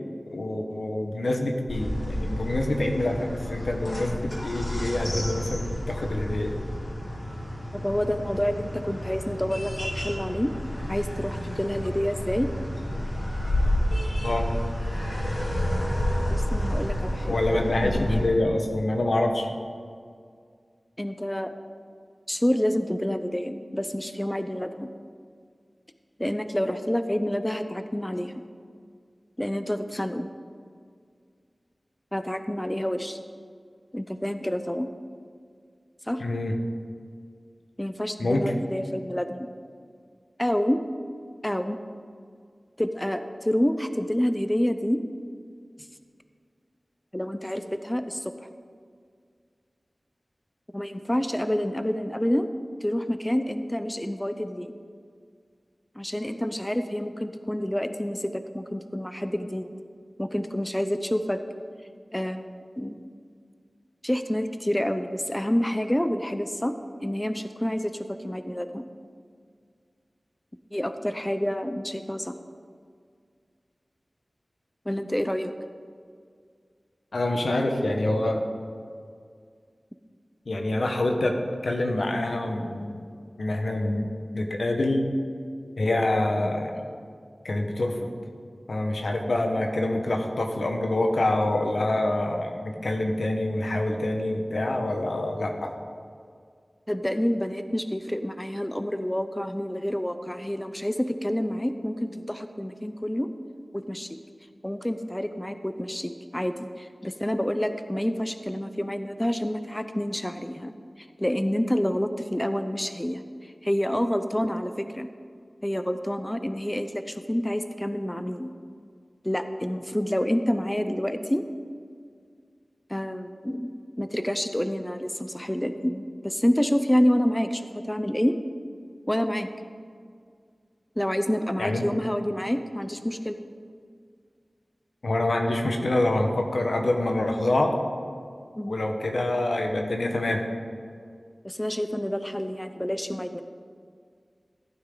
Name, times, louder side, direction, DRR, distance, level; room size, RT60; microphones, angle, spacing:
voice 1, 0.3-6.6 14.2-14.5 17.3-19.5 36.2-36.5 38.2-38.4 77.1-78.4 80.5-81.4 81.6-83.0 83.4-84.1 84.3-85.1 85.8-86.8 87.4-88.0 88.7-95.7 131.6-131.8 135.0-137.7 138.7-140.4, left 1 dB, 85° left, 3 dB, 1.2 m, -26 dB
sound 1, 1.7-18.3, equal, 50° left, 3.2 m, -30 dB
voice 2, 7.7-10.5 10.9-12.5 16.3-18.2 21.0-21.5 22.3-24.9 26.2-28.4 29.4-30.3 32.1-33.2 33.9-34.9 36.1-36.2 37.8-39.5 40.4-40.8 41.4-41.8 42.8-45.0 47.1-48.3 50.7-52.5 52.8-54.7 56.0-59.7 60.2-61.4 62.1-63.0 64.0-66.7 67.0-68.9 70.7-72.3 74.9-75.5 96.9-103.3 103.7-104.2 104.6-110.7 111.0-115.1 115.6-118.5 119.2-121.4 122.9-123.7 124.0-128.3 129.1-129.5 131.0-133.4 138.6-138.8 141.4-143.4, equal, 15° left, 9 dB, 0.5 m, -28 dB
15.0 x 9.4 x 3.9 m, 2.1 s
wide cardioid pair, 55°, 0 cm